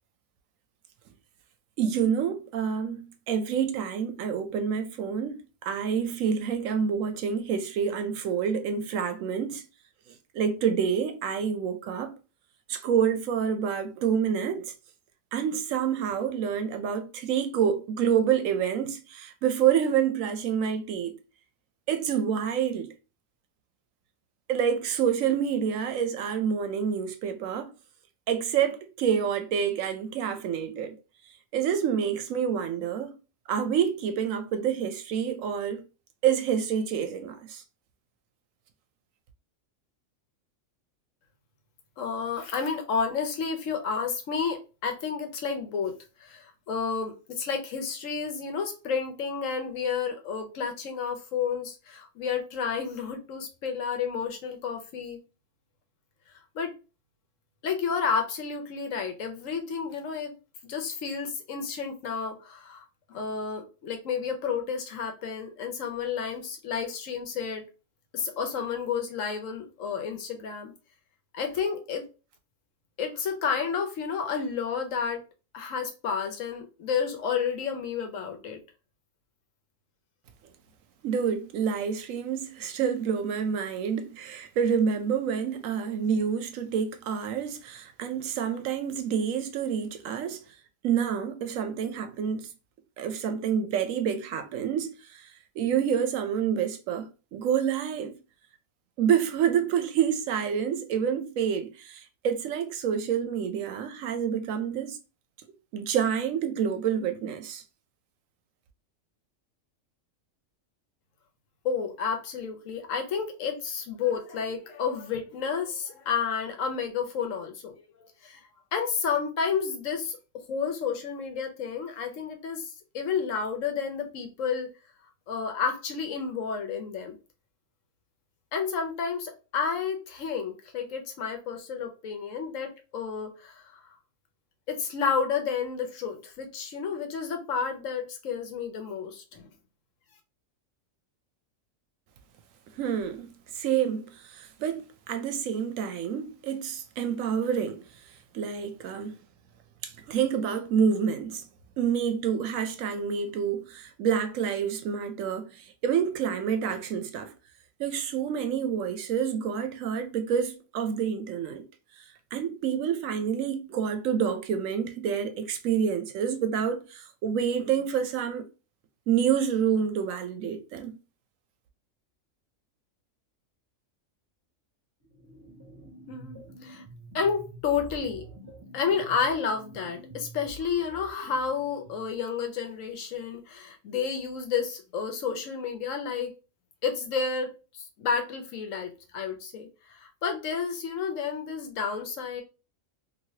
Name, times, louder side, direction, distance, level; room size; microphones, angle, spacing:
voice 1, 1.8-9.6 10.3-12.1 12.7-14.7 15.3-21.1 21.9-22.9 24.5-27.7 28.3-31.0 31.5-33.1 33.5-35.8 36.2-37.6 81.0-90.4 90.8-92.5 93.0-95.2 95.6-98.1 99.0-105.0 105.7-107.6 142.8-143.3 143.5-147.8 148.3-149.2 149.8-151.4 151.8-157.3 157.8-161.6 162.3-168.5 169.1-171.0, right 8 dB, 80° right, 1.0 m, -28 dB
voice 2, 42.0-45.9 46.2-55.2 56.5-56.7 57.6-60.3 60.6-67.6 68.1-70.7 71.3-72.0 73.0-75.2 75.5-78.6 111.6-118.4 118.7-120.2 120.5-124.7 125.3-127.2 128.5-133.8 134.7-139.5 176.1-176.8 177.1-178.3 178.7-186.3 186.8-192.4, left 6 dB, 75° left, 1.1 m, -31 dB
sound 1, 175.0-182.1, right 1 dB, 20° right, 1.4 m, -47 dB
3.1 x 2.6 x 2.7 m
omnidirectional pair, 1.4 m